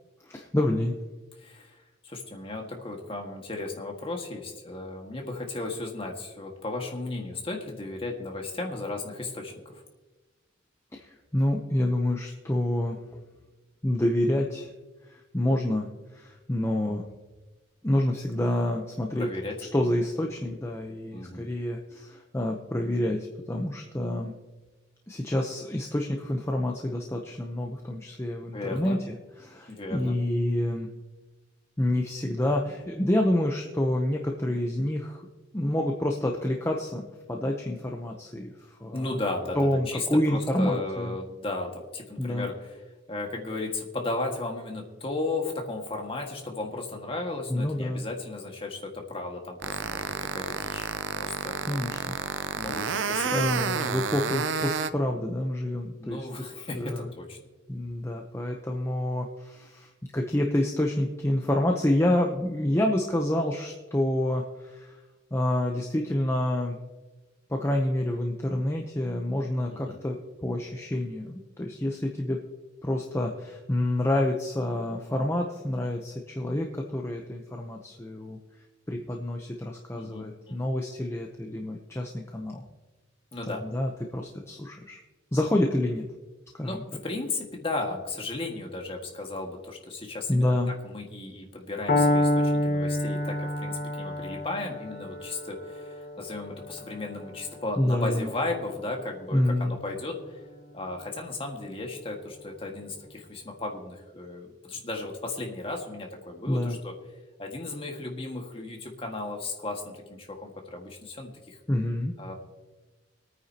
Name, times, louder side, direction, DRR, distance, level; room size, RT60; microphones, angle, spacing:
voice 1, 0.2-1.0 10.9-13.0 13.8-14.7 15.1-15.9 16.1-17.0 17.8-19.3 19.7-24.3 25.1-30.9 31.8-35.2 35.5-39.1 39.6-41.1 42.2-42.5 47.5-48.0 51.7-52.2 53.3-56.3 56.7-57.1 57.7-65.0 65.3-66.8 67.5-72.4 72.8-78.4 78.9-82.6 83.5-85.0 85.3-86.0 86.5-86.8 90.3-90.7 97.8-98.3 99.3-99.8 106.5-106.8 111.7-112.1, left 1 dB, 15° left, 1 dB, 0.7 m, -28 dB
voice 2, 1.4-9.8 19.2-19.5 21.1-21.5 28.5-29.0 29.7-30.2 38.9-42.8 43.1-50.9 51.2-51.6 52.6-53.9 56.0-57.4 69.7-70.0 79.9-80.6 83.3-83.6 86.6-90.6 90.8-100.4 100.7-107.0 107.4-111.6 112.2-112.3, left 2 dB, 30° left, 1 dB, 1.7 m, -35 dB
sound 1, 49.6-54.9, right 6 dB, 75° right, 0.5 m, -30 dB
Piano, 91.9-99.8, left 1 dB, 45° left, 1.3 m, -29 dB
24.5 x 9.3 x 2.9 m, 1.2 s
head